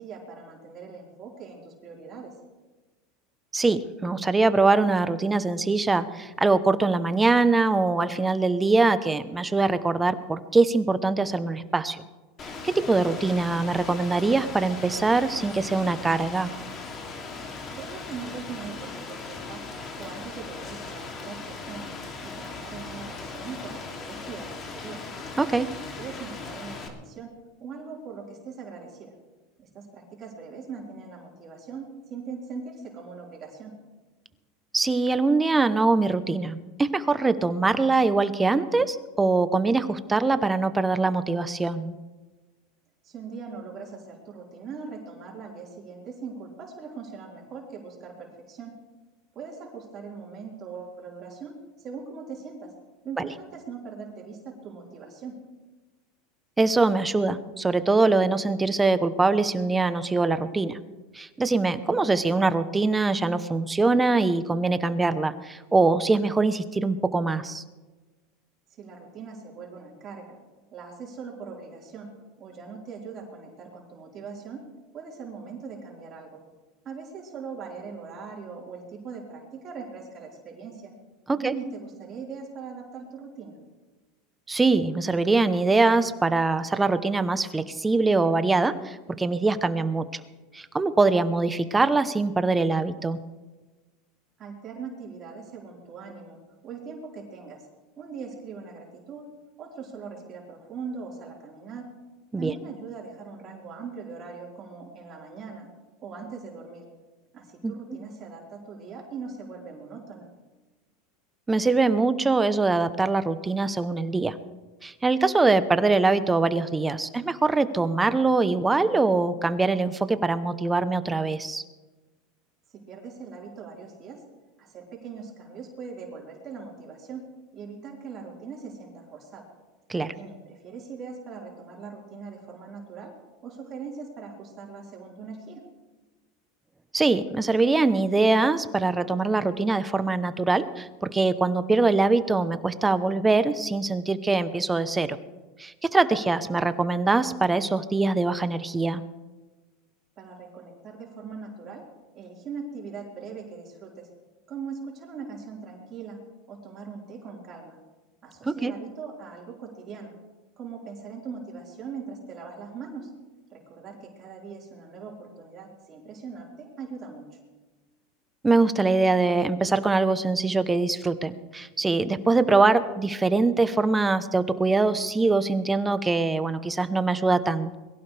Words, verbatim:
Ya para mantener el enfoque en tus prioridades. Sí, me gustaría probar una rutina sencilla, algo corto en la mañana o al final del día que me ayude a recordar por qué es importante hacerme un espacio. ¿Qué tipo de rutina me recomendarías para empezar sin que sea una carga? Deja unos minutos antes de trabajar o antes de dormir, como por ejemplo tomar una taza antes de dormir o respirar Ok. profundo. También puedes anotar una intención o algo por lo que estés agradecida. Estas prácticas breves mantienen la motivación sin te- sentirse como una obligación. Si algún día no hago mi rutina, ¿es mejor retomarla igual que antes o conviene ajustarla para no perder la motivación? Si un día no logras hacer tu rutina, retomarla al día siguiente sin culpa suele funcionar mejor que buscar perfección. Puedes ajustar el momento o la duración según cómo te sientas. Lo Vale. importante es no perderte de vista tu motivación. Eso me ayuda, sobre todo lo de no sentirse culpable si un día no sigo la rutina. Decime, ¿cómo sé si una rutina ya no funciona y conviene cambiarla? O si es mejor insistir un poco más. Si la rutina se vuelve una carga, la haces solo por obligación o ya no te ayuda a conectar con tu motivación, puede ser momento de cambiar algo. A veces solo variar el horario o el tipo de práctica refresca la experiencia. Ok. Dime, ¿te gustaría ideas para adaptar tu rutina? Sí, me servirían ideas para hacer la rutina más flexible o variada, porque mis días cambian mucho. ¿Cómo podría modificarla sin perder el hábito? Alterna actividades según tu ánimo o el tiempo que tengas. Un día escribe una gratitud, otro solo respira profundo o sale a caminar. También Bien. ayuda a dejar un rango amplio de horario como en la mañana o antes de dormir. Así tu Ujú. rutina se adapta a tu día y no se vuelve monótona. Me sirve mucho eso de adaptar la rutina según el día. En el caso de perder el hábito varios días, ¿es mejor retomarlo igual o cambiar el enfoque para motivarme otra vez? Si pierdes el hábito varios días, hacer pequeños cambios puede devolverte la motivación y evitar que la rutina se sienta forzada. Claro. Dime, ¿prefieres ideas para retomar la rutina de forma natural o sugerencias para ajustarla según tu energía? Sí, me servirían ideas para retomar la rutina de forma natural, porque cuando pierdo el hábito me cuesta volver sin sentir que empiezo de cero. ¿Qué estrategias me recomendás para esos días de baja energía? Para reconectar de forma natural, elige una actividad breve que disfrutes, como escuchar una canción tranquila o tomar un té con calma. Ok. Asocia el hábito a algo cotidiano, como pensar en tu motivación mientras te lavas las manos. Recordar que cada día es una nueva oportunidad sin presionarte ayuda mucho. Me gusta la idea de empezar con algo sencillo que disfrute. Sí, después de probar diferentes formas de autocuidado, sigo sintiendo que, bueno, quizás no me ayuda tanto.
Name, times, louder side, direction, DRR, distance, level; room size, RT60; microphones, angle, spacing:
voice 1, 0.0-2.4 17.8-19.6 20.0-22.0 22.2-25.0 25.6-27.3 27.6-29.1 29.6-33.7 43.0-48.8 49.3-52.7 53.0-55.4 68.8-70.4 70.7-72.1 72.4-74.6 74.9-76.4 76.8-80.9 81.3-83.6 94.4-97.7 98.0-99.3 99.6-101.9 102.4-105.7 106.0-106.8 107.3-110.3 122.7-124.2 124.6-127.3 127.5-129.5 130.1-133.1 133.4-135.6 150.2-151.8 152.1-154.1 154.5-156.2 156.5-157.8 158.2-160.1 160.6-163.1 163.5-167.3, right 5 dB, 35° right, -2 dB, 4.5 m, -40 dB
voice 2, 3.5-12.0 12.4-16.5 25.4-25.7 34.7-41.9 53.2-53.3 56.6-60.8 61.1-67.6 81.3-81.5 84.5-90.2 90.5-93.2 102.3-102.5 107.6-107.7 111.5-114.4 114.8-121.6 129.9-130.1 136.9-145.2 145.6-149.0 158.4-158.7 168.4-177.7, right 3 dB, 10° right, 12 dB, 0.9 m, -23 dB
Rain, 12.4-26.9, left 4 dB, 35° left, 2.8 m, -38 dB
22.5 x 16.0 x 3.4 m, 1.2 s
supercardioid pair, 130°, 0 cm